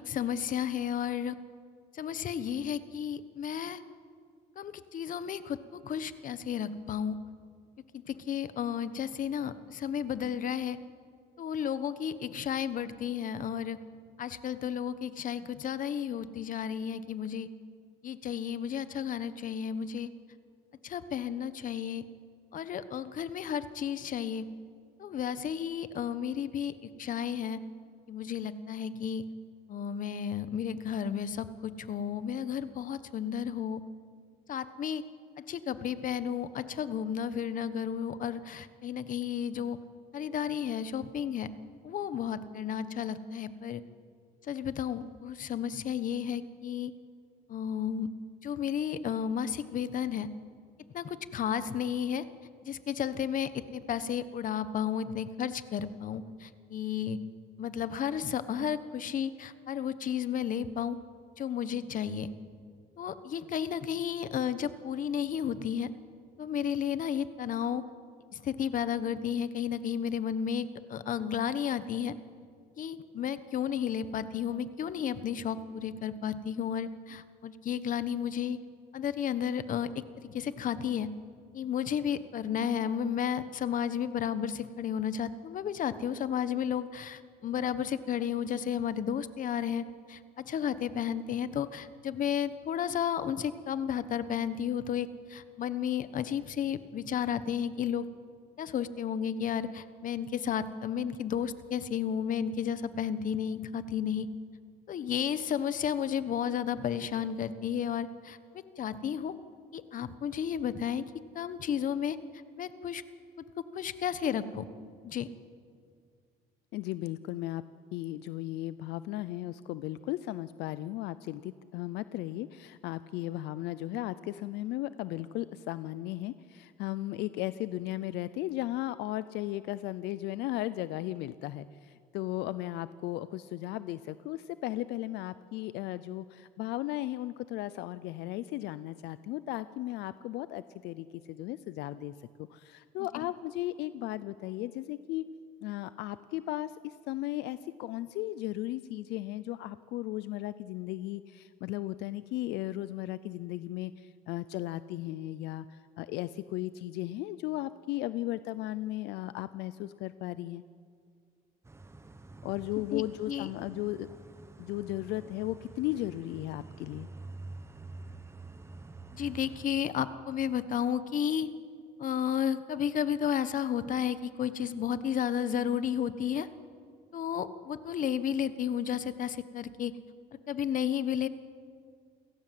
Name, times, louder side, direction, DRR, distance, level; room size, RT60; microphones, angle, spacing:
voice 1, 0.1-1.4 1.9-3.8 4.6-7.2 7.9-10.8 11.4-13.8 14.2-17.5 18.0-20.1 20.8-22.0 22.5-24.4 25.0-26.7 27.0-27.6 28.1-29.2 29.7-33.8 34.5-35.0 35.5-39.8 40.1-41.5 41.8-43.8 44.5-46.9 47.5-48.1 48.4-50.3 50.9-52.2 52.6-57.2 57.6-61.0 61.4-62.3 63.0-65.9 66.4-67.8 68.3-72.1 72.8-78.6 78.9-79.9 80.2-81.1 81.5-98.0 98.6-104.3 104.9-108.4 108.8-109.3 109.7-111.0 111.3-112.2 112.6-113.0 113.7-114.6 115.0-115.3 143.1-143.3 162.9-163.5 169.1-171.5 172.0-176.5 177.1-179.9 180.5-181.3, left 8 dB, 50° left, 13 dB, 1.3 m, -32 dB
voice 2, 116.7-117.6 117.9-142.1 142.4-145.2 145.6-160.6 162.4-164.1 164.6-167.1, left 15 dB, 85° left, 15 dB, 0.6 m, -36 dB
sound 1, 161.6-169.7, right 3 dB, 15° right, 1.3 m, -48 dB
28.5 x 17.0 x 7.7 m, 2.1 s
cardioid pair, 110°, 17 cm